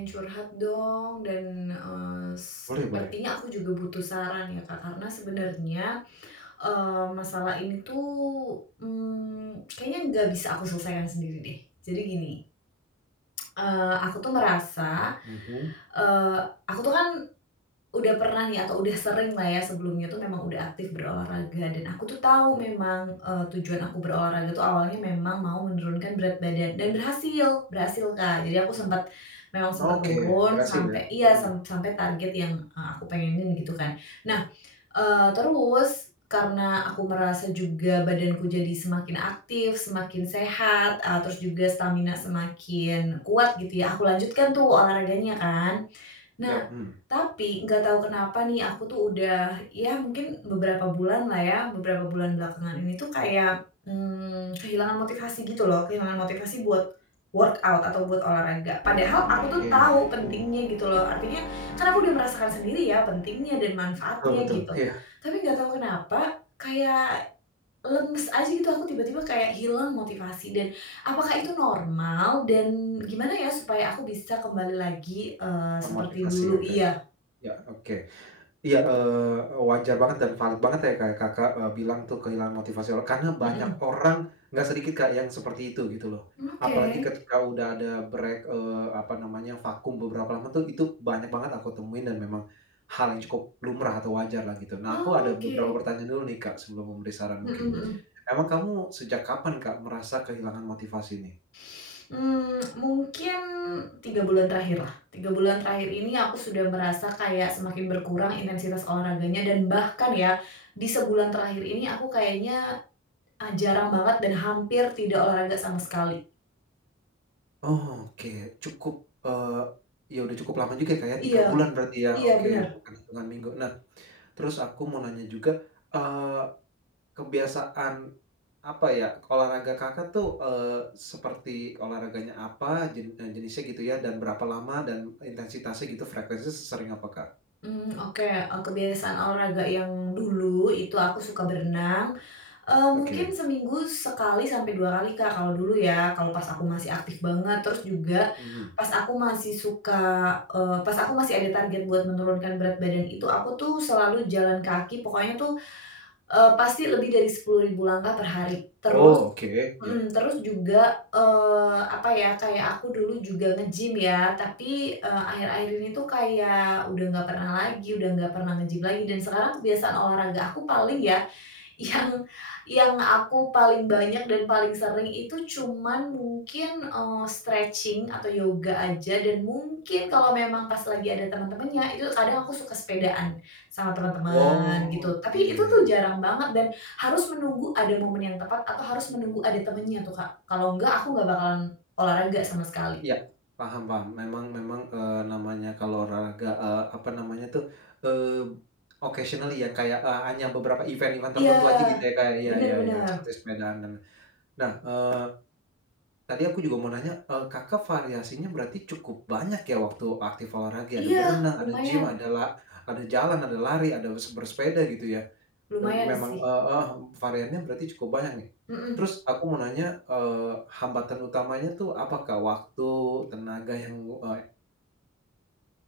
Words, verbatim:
Curhat dong dan, eee, Boleh boleh. sepertinya aku juga butuh saran ya, Kak, karena sebenarnya, eee, masalah ini tuh, mmm, kayaknya nggak bisa aku selesaikan sendiri deh. Jadi gini, eee, aku tuh merasa, Mhm. eee, aku tuh kan udah pernah nih atau udah sering lah ya sebelumnya tuh memang udah aktif berolahraga dan aku tuh tahu memang, eee, tujuan aku berolahraga tuh awalnya memang mau menurunkan berat badan dan berhasil berhasil, Kak. Jadi aku sempat memang sempat Oke, turun berhasil ya? sampai iya, Mhm. sam sampai target yang, eee, aku pengenin gitu kan. Nah, eee, terus karena aku merasa juga badanku jadi semakin aktif, semakin sehat, eee, terus juga stamina semakin kuat gitu ya, aku lanjutkan tuh olahraganya kan. Nah, Ya, mmm. tapi nggak tahu kenapa nih aku tuh udah ya mungkin beberapa bulan lah ya, beberapa bulan belakangan ini tuh kayak, mmm, kehilangan motivasi gitu loh, kehilangan motivasi buat workout atau buat olahraga. Padahal aku tuh Oke. tahu pentingnya gitu loh, artinya kan aku udah merasakan sendiri ya pentingnya dan Betul manfaatnya betul, gitu. iya. Tapi nggak tahu kenapa kayak lemes aja gitu, aku tiba-tiba kayak hilang motivasi dan apakah itu normal dan gimana ya supaya aku bisa kembali lagi, eee, seperti Termotivasi dulu gitu ya? iya. Ya, oke. Iya, eee, wajar banget dan valid banget ya kayak Kakak, eee, bilang tuh kehilangan motivasi lo karena banyak Mhm. orang, nggak sedikit Kak, yang seperti itu gitu loh. Apalagi Oke. ketika udah ada break, eee, apa namanya, vakum beberapa lama tuh itu banyak banget aku temuin dan memang hal yang cukup lumrah atau wajar lah gitu. Nah, aku ada Oh, beberapa oke. pertanyaan dulu nih Kak, sebelum memberi saran mungkin. Mhm mhm. Emang kamu sejak kapan Kak, merasa kehilangan motivasi nih? Mmm, mungkin tiga bulan terakhir lah. tiga bulan terakhir ini aku sudah merasa kayak semakin berkurang intensitas olahraganya dan bahkan ya, di sebulan terakhir ini aku kayaknya, eee, jarang banget dan hampir tidak olahraga sama sekali. Oh, oke. Cukup, eee, ya udah cukup lama juga ya Kak ya, tiga Iya. bulan berarti ya? Iya, Oke, bener. bukan hitungan minggu. Nah, terus aku mau nanya juga, eee, kebiasaan, apa ya, olahraga Kakak tuh, eee, seperti olahraganya apa, jen eee, jenisnya gitu ya, dan berapa lama dan intensitasnya gitu, frekuensinya sesering apa, Kak? Mmm, oke, eee, kebiasaan olahraga yang dulu itu aku suka berenang, eee, mungkin Oke. seminggu sekali sampai dua kali, Kak, kalau dulu ya, kalau pas aku masih aktif banget. Terus juga Mhm. pas aku masih suka eee, pas aku masih ada target buat menurunkan berat badan itu, aku tuh selalu jalan kaki, pokoknya tuh, eee, pasti lebih dari sepuluh ribu langkah per hari. Terus Oh, oke, iya. mhm, terus juga, eee, apa ya, kayak aku dulu juga nge-gym ya, tapi, eee, akhir-akhir ini tuh kayak udah nggak pernah lagi, udah nggak pernah nge-gym lagi dan sekarang kebiasaan olahraga aku paling ya, yang yang aku paling banyak dan paling sering itu cuman mungkin, eee, stretching atau yoga aja dan mungkin kalau memang pas lagi ada temen-temennya, itu kadang aku suka sepedaan sama teman-teman Oh, gitu. Tapi itu tuh oke. jarang banget dan harus menunggu ada momen yang tepat atau harus menunggu ada temennya tuh, Kak. Kalau enggak aku nggak bakalan olahraga sama sekali. Iya, paham paham. Memang memang, eee, namanya kalau olahraga, eee, apa namanya tuh, eee, occasionally ya, kayak, eee, hanya beberapa event-event Iya, tertentu aja gitu ya, Kak, iya bener iya iya, bener. seperti sepedaan dan nah, eee, tadi aku juga mau nanya, eee, Kakak variasinya berarti cukup banyak ya waktu aktif olahraga, ada Iya, berenang, ada gym, lumayan. ada la ada jalan, ada lari, ada bes bersepeda gitu ya? Dan Lumayan memang sih. eee, heeh, variannya berarti cukup banyak nih. Mhm. Terus aku mau nanya, eee, hambatan utamanya tuh apa, Kak? Waktu, tenaga yang, eee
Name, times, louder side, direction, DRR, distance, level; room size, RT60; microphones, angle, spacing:
voice 1, 0.0-2.7 2.9-6.0 6.3-11.5 11.9-12.4 13.6-15.5 15.9-17.2 17.9-34.4 34.9-36.0 36.3-46.6 47.1-53.6 53.8-56.8 57.3-64.5 65.2-66.3 66.6-67.2 67.8-77.0 83.4-83.7 86.4-87.0 94.9-95.7 97.4-97.9 101.6-112.8 113.4-116.1 121.2-121.6 122.1-122.7 137.6-158.6 158.8-159.1 159.8-191.7 192.0-193.0 201.3-202.0 202.5-203.2 211.0-212.1 215.7-216.4 218.7-219.0, left 1 dB, 60° left, -1 dB, 4.7 m, -26 dB
voice 2, 2.7-3.1 15.2-15.7 29.8-31.5 46.5-46.9 59.6-59.9 60.2-60.4 64.2-65.0 75.8-76.8 77.4-86.2 86.6-92.4 92.9-97.5 98.3-101.3 117.6-118.9 119.2-119.7 120.1-122.6 123.1-123.7 124.0-125.5 125.9-126.5 127.2-128.1 128.6-137.3 143.1-143.3 148.4-148.7 158.9-159.9 184.3-185.8 193.0-193.2 193.6-198.6 199.0-204.2 204.6-205.3 206.3-215.2 215.8-218.4 219.0-224.4, right 2 dB, 65° right, -1 dB, 4.8 m, -29 dB
sound 1, 58.8-63.7, left 2 dB, 40° left, 1.1 m, -38 dB
16.0 x 6.1 x 2.5 m, 0.29 s
head